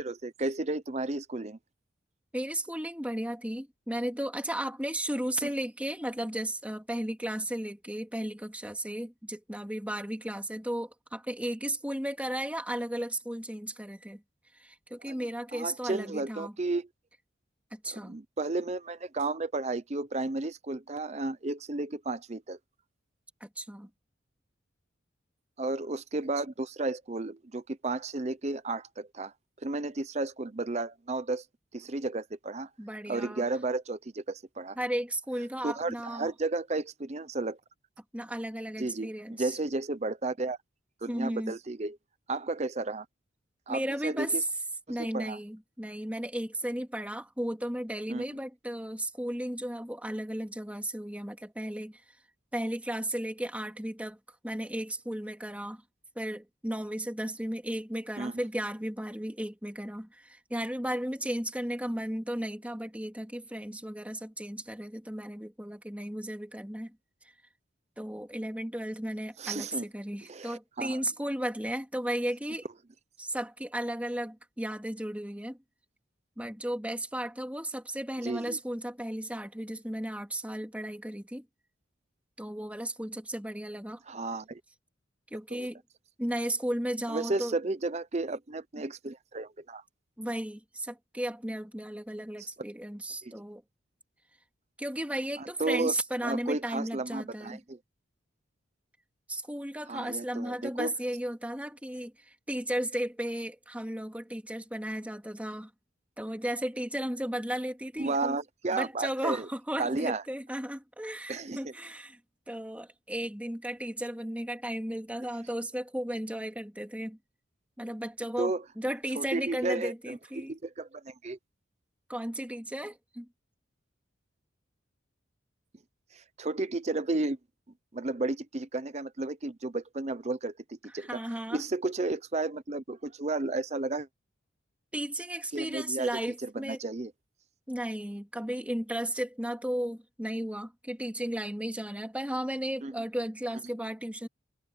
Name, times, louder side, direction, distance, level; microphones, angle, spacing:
voice 1, 0.0-1.6 15.0-15.2 15.5-16.9 17.9-22.6 25.6-29.3 29.6-31.4 31.7-32.7 33.1-34.8 35.6-37.6 38.8-40.6 41.0-42.0 42.3-43.1 43.7-44.4 44.9-45.4 48.1-48.4 58.2-58.4 69.4-69.9 70.2-71.0 78.2-78.6 84.1-84.6 85.5-85.7 87.1-89.8 93.2-93.4 95.4-95.9 96.2-97.8 99.9-100.9 108.0-109.5 109.8-110.2 111.3-111.7 118.4-118.6 119.2-121.4 126.1-127.4 127.9-131.2 131.5-134.1 135.5-136.1 136.4-137.1 142.8-142.9, right 2 dB, 35° right, 0.6 m, -33 dB
voice 2, 2.3-14.2 14.5-16.5 17.7-18.2 23.4-23.9 32.8-33.5 34.8-36.3 38.1-39.5 41.1-41.6 43.7-44.4 44.9-52.0 52.5-54.2 54.4-55.8 56.2-67.0 67.2-67.3 68.0-72.7 73.2-75.6 76.4-81.4 82.4-84.0 85.3-85.8 86.2-87.5 90.2-93.6 94.8-97.6 99.3-105.7 106.2-108.4 108.7-112.2 112.5-117.2 117.8-120.5 122.1-123.3 130.9-131.6 134.9-136.8 137.7-144.3, right 1 dB, 5° right, 2.5 m, -35 dB
head